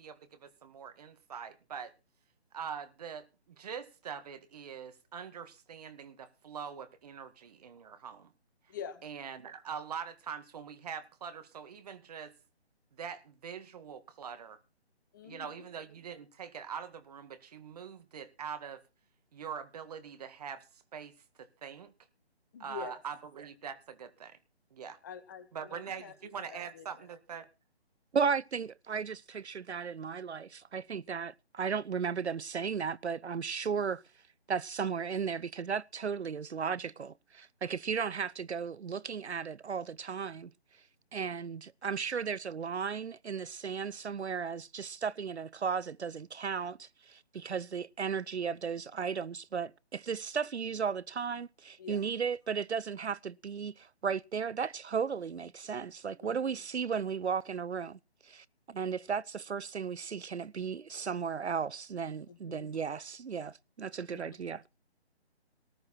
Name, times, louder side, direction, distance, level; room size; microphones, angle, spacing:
voice 1, 0.0-1.9 2.5-8.3 9.0-12.3 12.9-14.6 15.2-18.8 19.3-20.6 20.9-21.1 21.4-21.9 22.6-24.4 24.7-25.0 25.5-27.5, right 7 dB, 35° right, 2.2 m, -43 dB
voice 2, 8.7-9.0 15.1-15.7 22.5-23.0 25.0-26.1 26.4-27.1 51.8-52.0 56.2-56.4 62.3-62.7 64.1-64.2, left 7 dB, 20° left, 1.0 m, -46 dB
voice 3, 28.1-34.0 34.5-40.5 41.1-64.6, right 6 dB, 75° right, 0.7 m, -35 dB
19.0 x 11.5 x 4.4 m
figure-of-eight pair, 155°, 33 cm